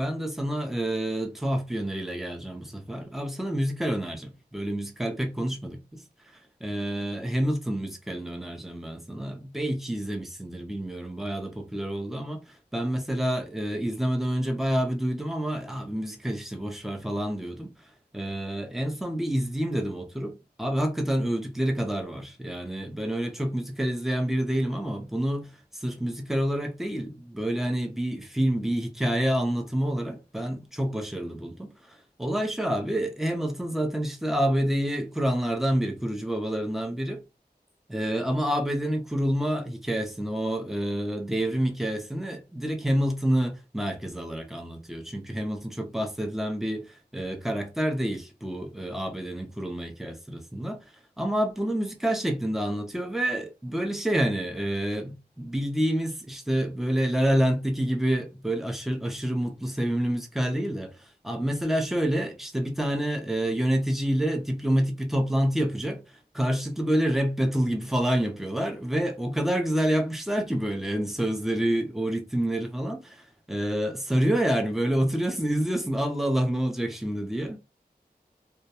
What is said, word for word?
Ben de sana e, tuhaf bir öneriyle geleceğim bu sefer. Abi sana müzikal önereceğim. Böyle müzikal pek konuşmadık biz. E, Hamilton müzikalini önereceğim ben sana. Belki izlemişsindir bilmiyorum. Bayağı da popüler oldu ama ben mesela e, izlemeden önce bayağı bir duydum ama abi müzikal işte boş ver falan diyordum. E, En son bir izleyeyim dedim oturup. Abi hakikaten övdükleri kadar var. Yani ben öyle çok müzikal izleyen biri değilim ama bunu sırf müzikal olarak değil, böyle hani bir film, bir hikaye anlatımı olarak ben çok başarılı buldum. Olay şu abi, Hamilton zaten işte A B D'yi kuranlardan biri, kurucu babalarından biri. Ee, ama A B D'nin kurulma hikayesini, o e, devrim hikayesini direkt Hamilton'ı merkeze alarak anlatıyor. Çünkü Hamilton çok bahsedilen bir e, karakter değil bu e, A B D'nin kurulma hikayesi sırasında. Ama bunu müzikal şeklinde anlatıyor ve böyle şey hani e, bildiğimiz işte böyle La La Land'deki gibi böyle aşırı, aşırı mutlu, sevimli müzikal değil de. Abi mesela şöyle işte bir tane e, yöneticiyle diplomatik bir toplantı yapacak. Karşılıklı böyle rap battle gibi falan yapıyorlar ve o kadar güzel yapmışlar ki böyle yani sözleri, o ritimleri falan. Ee, sarıyor yani böyle oturuyorsun izliyorsun Allah Allah ne olacak şimdi diye.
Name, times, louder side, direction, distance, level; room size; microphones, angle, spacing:
voice 1, 0.0-6.0 6.6-17.7 18.1-37.2 37.9-50.8 51.2-66.0 66.3-77.6, right 1 dB, ahead, 0.5 m, -28 dB
2.3 x 2.1 x 2.8 m
wide cardioid pair, 50°, 17 cm